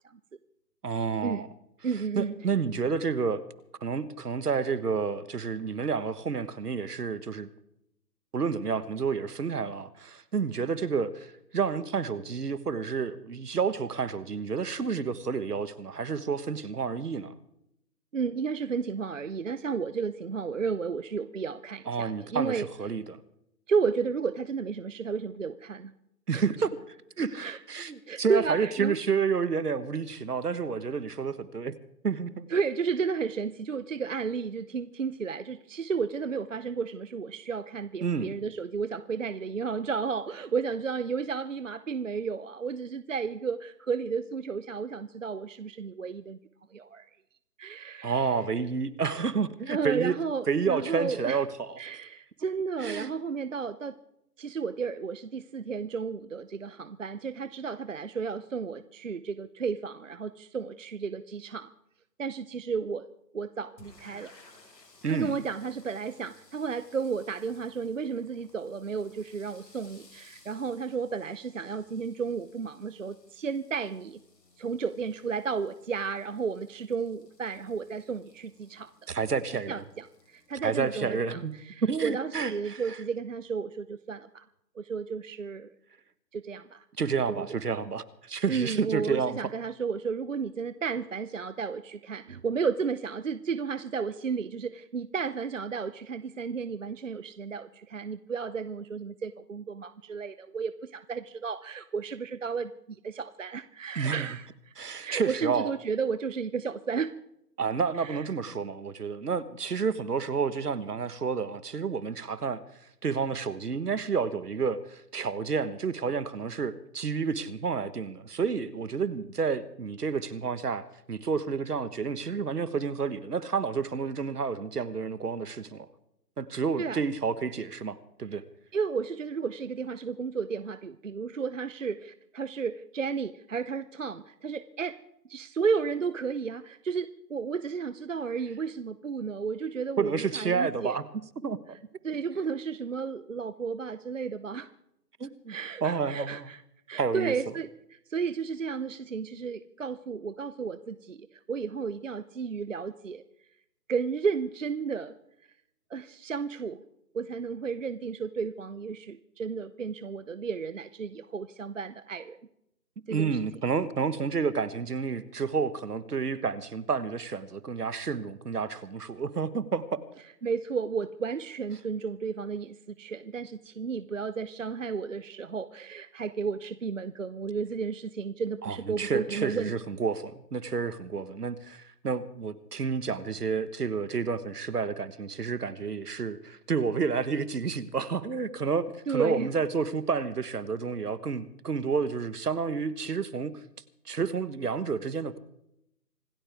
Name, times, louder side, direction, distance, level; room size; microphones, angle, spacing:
voice 1, 0.8-1.5 2.1-3.4 3.8-7.5 8.3-17.3 21.9-23.2 26.3-26.7 27.2-31.7 32.0-32.5 38.0-38.4 48.0-50.1 50.5-51.8 52.8-53.1 65.0-65.3 79.1-79.8 80.6-81.5 81.8-83.0 87.0-89.4 103.9-104.3 104.8-105.7 107.6-112.6 113.0-125.9 126.4-128.4 140.0-141.0 141.4-141.6 145.2-145.5 145.8-146.5 147.0-147.3 163.1-169.8 178.6-193.5 194.1-195.4, right 5 dB, 70° right, 1.5 m, -30 dB
voice 2, 1.8-2.3 18.1-22.7 23.7-25.9 26.3-26.4 27.4-27.6 28.1-29.0 32.5-46.4 46.7-47.1 47.6-48.4 49.7-51.4 51.8-54.0 54.4-61.7 62.2-64.3 65.1-74.2 74.6-78.9 79.7-84.4 84.8-85.7 86.3-86.8 87.3-87.5 88.5-104.7 105.0-107.1 108.0-108.2 126.8-127.0 128.7-135.0 135.3-141.0 142.0-144.7 145.5-153.2 153.9-155.1 155.9-156.8 157.1-162.4 163.1-163.4 170.4-179.7 189.1-189.5, right 5 dB, 50° right, 0.7 m, -33 dB
sound 1, 63.8-81.7, left 3 dB, 80° left, 5.3 m, -60 dB
26.0 x 13.0 x 3.5 m
figure-of-eight pair, 165°, 49 cm